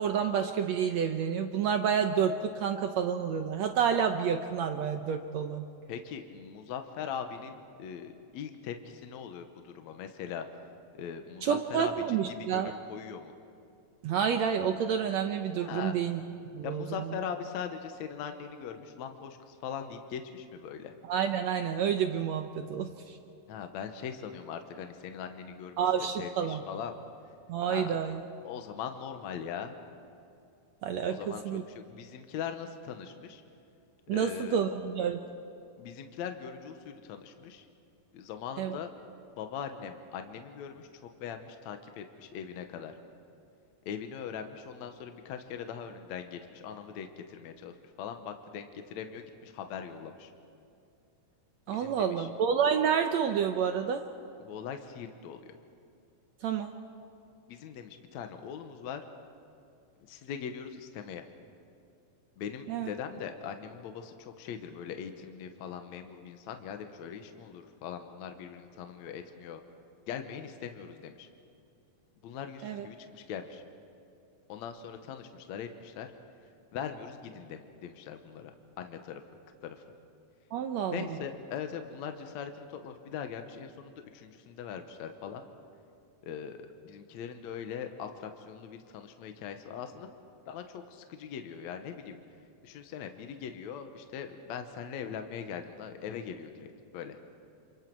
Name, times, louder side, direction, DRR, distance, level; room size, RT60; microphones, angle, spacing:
voice 1, 0.0-5.6 11.4-12.7 14.0-16.2 16.5-16.8 21.1-23.2 25.8-26.6 27.5-28.2 30.8-31.6 34.1-35.2 38.6-38.8 51.7-54.0 56.4-56.7 62.7-62.9 72.6-72.8 80.5-81.0, right 7 dB, 70° right, 6 dB, 1.7 m, -29 dB
voice 2, 5.9-10.5 10.9-13.3 15.6-16.0 16.6-20.9 23.5-25.9 26.2-27.0 27.7-28.0 28.5-29.7 31.1-33.4 34.1-34.6 35.8-37.7 38.1-38.9 39.4-42.9 43.9-50.3 51.7-52.3 54.4-55.5 57.5-59.0 60.1-61.2 62.4-69.6 70.1-71.3 72.2-73.6 74.5-76.1 76.7-79.2 79.6-79.8 80.9-85.4 86.2-86.6 86.8-90.1 90.5-92.2 92.6-97.3, left 7 dB, 65° left, 6 dB, 2.1 m, -41 dB
29.0 x 28.0 x 4.6 m, 2.5 s
omnidirectional pair, 3.9 m